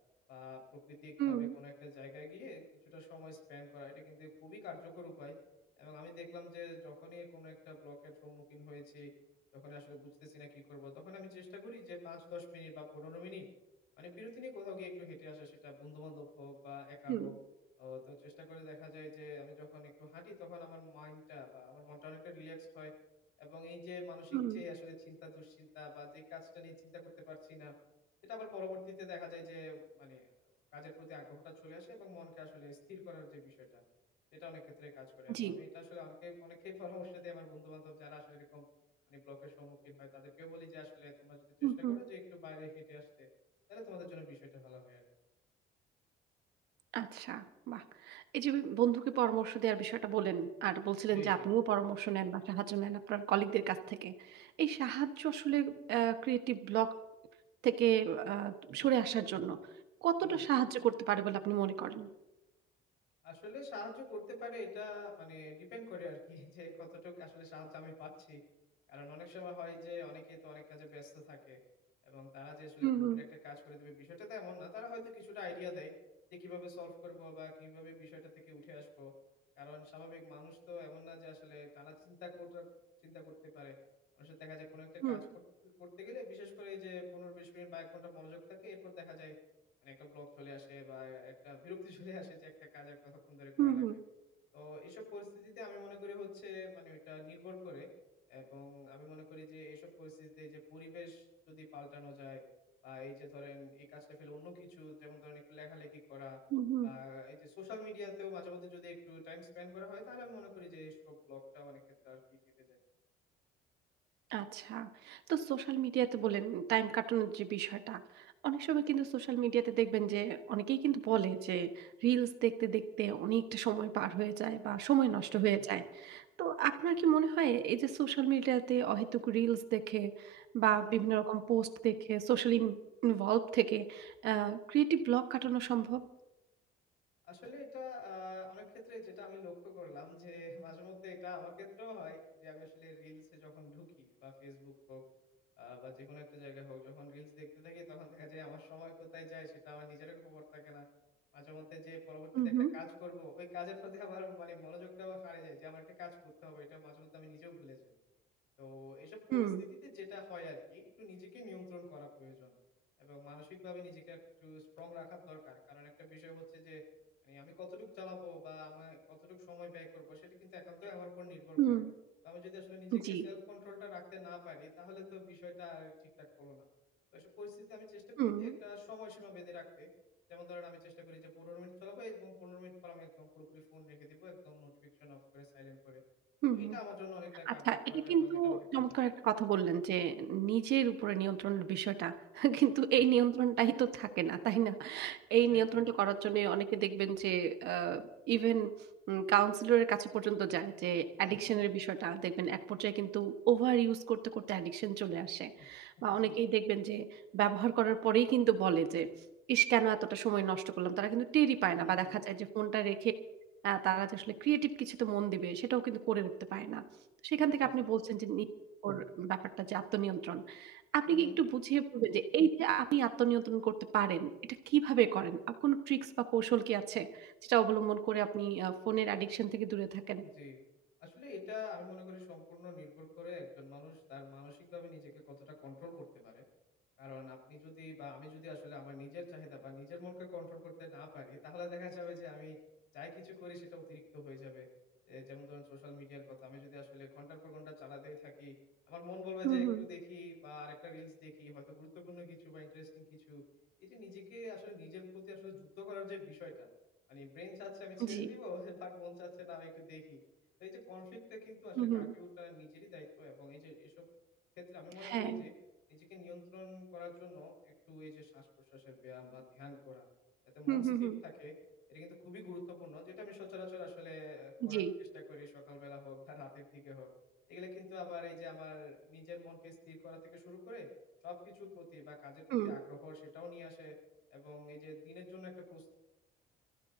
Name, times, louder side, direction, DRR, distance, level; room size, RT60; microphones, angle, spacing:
voice 1, 0.3-0.6 0.9-5.3 5.8-9.1 9.5-13.4 14.0-17.3 17.8-22.9 23.4-27.7 28.2-30.3 30.7-33.8 34.3-38.6 39.1-43.3 43.7-45.0 51.1-51.5 60.2-60.4 63.2-68.4 68.9-71.6 72.1-75.9 76.3-79.1 79.6-82.7 83.0-83.7 84.2-89.3 89.8-93.8 94.5-97.9 98.3-102.4 102.8-106.4 106.8-112.2 112.7-112.8 125.3-125.6 130.7-131.0 137.3-145.0 145.6-150.8 151.3-157.9 158.6-162.5 163.0-166.8 167.2-171.8 172.2-176.6 177.1-179.9 180.3-186.0 186.5-189.0 192.9-193.1 195.5-195.9 201.2-201.6 205.6-205.7 206.1-206.3 211.7-212.2 217.6-217.9 221.1-221.4 230.2-230.6 231.0-236.4 237.0-242.6 242.9-244.7 245.0-248.5 248.9-253.4 253.8-256.7 257.1-260.2 260.6-264.0 264.6-265.5 265.9-268.5 268.7-270.1 270.5-271.5 271.9-274.8 275.3-277.1 277.5-280.9 281.2-283.9 284.3-285.9, left 3 dB, 80° left, 0 dB, 4.6 m, -48 dB
voice 2, 1.2-1.5 17.1-17.4 24.3-24.6 35.3-35.6 41.6-42.0 46.9-56.9 57.6-59.6 60.0-62.1 72.8-73.2 85.0-85.2 93.6-94.0 106.5-106.9 114.3-132.8 133.0-136.0 152.4-152.7 159.3-159.6 171.6-171.9 172.9-173.3 178.2-178.6 186.4-186.8 187.5-198.7 199.1-209.1 209.5-213.1 213.6-216.8 217.2-218.4 218.8-224.3 224.7-230.2 249.4-249.8 258.0-258.3 261.8-262.1 265.0-265.5 270.7-271.2 274.6-274.9 282.5-282.8, right 11 dB, 80° right, 8 dB, 1.3 m, -32 dB
27.5 x 15.0 x 2.7 m, 0.98 s
cardioid pair, 110°, 17 cm